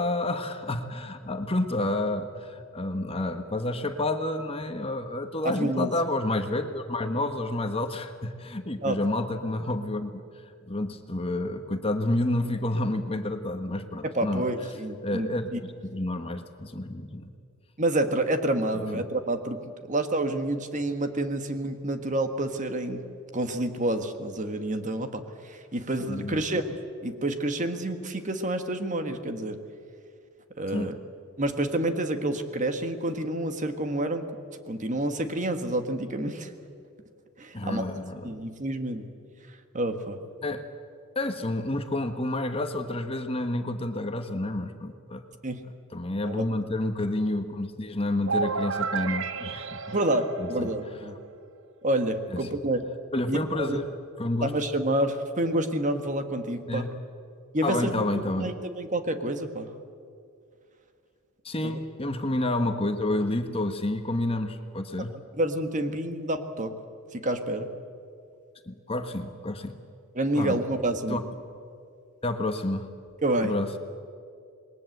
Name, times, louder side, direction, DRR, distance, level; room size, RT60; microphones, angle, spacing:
voice 1, 0.0-10.2 10.7-14.5 15.0-15.5 15.8-17.3 18.7-18.8 26.1-26.4 30.7-30.9 37.5-38.3 40.4-40.6 41.1-45.3 45.9-50.0 50.4-50.7 52.3-52.5 53.1-54.6 56.7-57.0 57.6-58.5 61.4-65.2 68.7-69.8 70.3-70.6 71.1-71.2 72.2-72.9 73.4-73.7, left 1 dB, 25° left, 7 dB, 1.2 m, -29 dB
voice 2, 5.4-5.9 8.8-9.0 14.0-15.6 17.8-23.0 23.3-26.7 27.0-29.6 30.6-31.0 31.4-34.2 34.6-36.5 37.4-37.8 38.2-39.0 39.7-40.2 45.4-45.6 46.2-46.4 49.9-51.2 51.8-52.8 53.3-53.8 54.4-56.9 57.5-59.7 61.6-61.8 65.4-66.7 67.1-67.7 70.1-71.2 73.2-73.5, right 1 dB, 35° right, 7 dB, 1.6 m, -28 dB
sound 1, 48.3-51.1, right 4 dB, 60° right, 1.1 m, -31 dB
27.0 x 21.5 x 8.0 m, 2.3 s
head